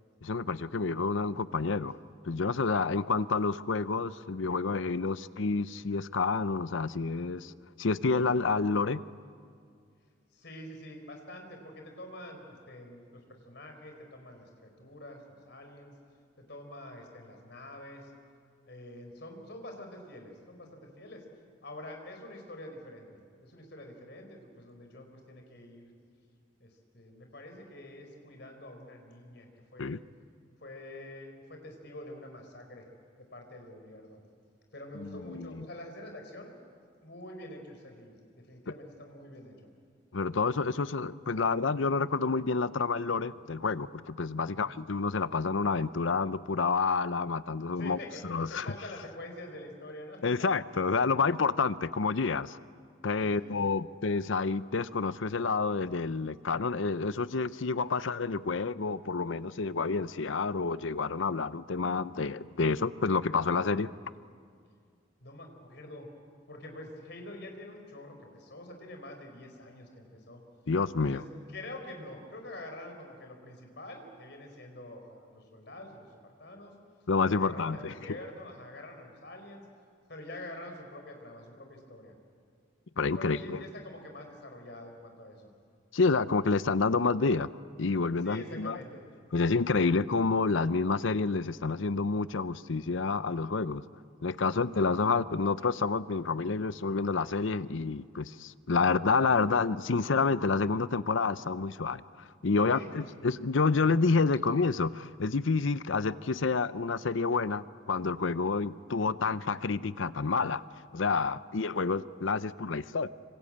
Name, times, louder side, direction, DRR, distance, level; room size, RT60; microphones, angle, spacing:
voice 1, 0.2-2.0 2.2-7.5 7.8-9.0 29.8-30.0 35.0-35.5 40.1-48.0 48.2-48.7 50.2-52.6 53.0-63.9 70.7-71.2 77.1-77.9 83.0-83.6 85.9-87.5 87.8-88.8 89.3-93.8 94.2-102.0 102.4-110.6 110.9-113.1, left 4 dB, 75° left, 16 dB, 0.7 m, -29 dB
voice 2, 10.3-16.0 16.5-18.1 18.7-21.3 21.6-23.1 23.4-25.9 26.6-29.9 30.6-32.9 33.2-34.2 34.7-36.6 37.0-39.5 44.4-44.8 47.8-48.2 48.5-50.2 53.2-53.6 65.2-66.1 66.5-70.4 71.0-76.7 77.3-79.6 80.1-82.1 83.2-85.5 88.2-89.0 102.6-102.9, left 1 dB, 55° left, 4 dB, 4.4 m, -46 dB
26.0 x 25.5 x 8.7 m, 2.2 s
head